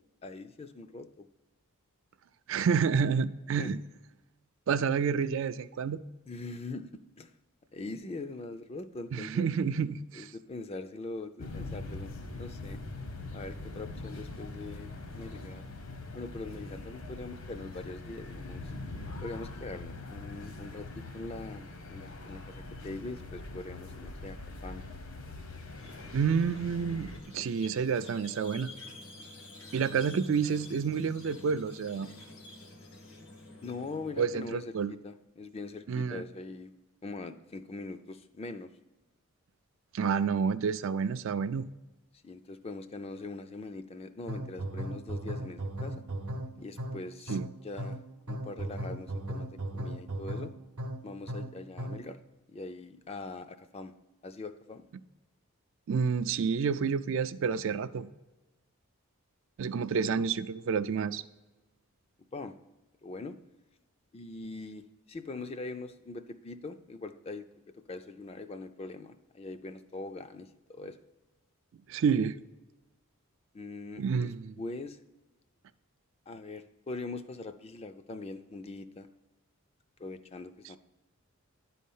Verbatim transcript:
Ahí sí es un roto. Pasa la guerrilla de vez en cuando. Ahí sí es más roto, entonces es de pensárselo, de pensárselo, no sé. A ver qué otra opción después de Melgar. Bueno, pero en Melgar también podríamos quedarnos varios días, digamos. Podríamos quedar un, un ratito en la, en la, en la casa que te digo y después podríamos ir, no sé, a Copán. Mm, sí, esa idea también está buena. Y la casa que tú dices es muy lejos del pueblo, o sea, No, o mira es que dentro no, es del pueblo. cerquita, es bien cerquita, Mm, es ahí como a cinco minutos menos. Ah, no, entonces está bueno, está bueno. Sí, entonces podemos quedarnos no sé, una semanita, en e- no, mentiras, por ahí unos dos días en esa casa y después Sí. ya como para relajarnos en temas de comida y todo eso, vamos a- allá a Melgar y ahí a, a Cafam. ¿Has ido a Cafam? Mm, sí, yo fui, yo fui hace, pero hace rato. Hace como tres años, yo creo que fue la última vez. Upa, pero bueno. Y sí, podemos ir ahí unos, un betepito, igual ahí que toca desayunar, igual no hay problema. Ahí hay buenos toboganes y todo eso. Sí. Mm, Mm, después, a ver, podríamos pasar a Piscilago también un día, aprovechando que estamos.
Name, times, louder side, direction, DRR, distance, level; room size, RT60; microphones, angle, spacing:
voice 1, 0.2-1.3 3.6-3.7 6.3-7.3 7.7-9.5 10.1-12.8 13.3-15.6 16.1-18.7 19.2-24.8 33.6-36.7 37.0-38.7 42.2-46.0 46.6-48.0 48.3-50.5 51.0-52.2 52.5-53.9 54.2-54.9 59.9-60.3 62.3-62.6 63.0-63.4 64.1-67.5 67.9-71.0 73.5-75.0 76.3-79.1 80.0-80.8, left 3 dB, 25° left, 9 dB, 0.4 m, -42 dB
voice 2, 2.5-3.8 4.7-6.0 9.1-10.3 26.1-28.7 29.7-32.1 34.2-34.9 35.9-36.2 39.9-41.7 47.3-47.5 55.9-58.1 59.6-61.2 71.9-72.4 74.0-74.5, right 6 dB, 60° right, 13 dB, 0.3 m, -29 dB
thunder birds ping pong, 11.4-27.2, left 2 dB, 60° left, 0.9 m, -43 dB
Squeak, 25.8-34.5, left 2 dB, 85° left, 2.0 m, -49 dB
sound 1, 44.3-52.1, right 1 dB, 80° right, 0.8 m, -37 dB
10.5 x 4.2 x 5.4 m, 1.1 s
head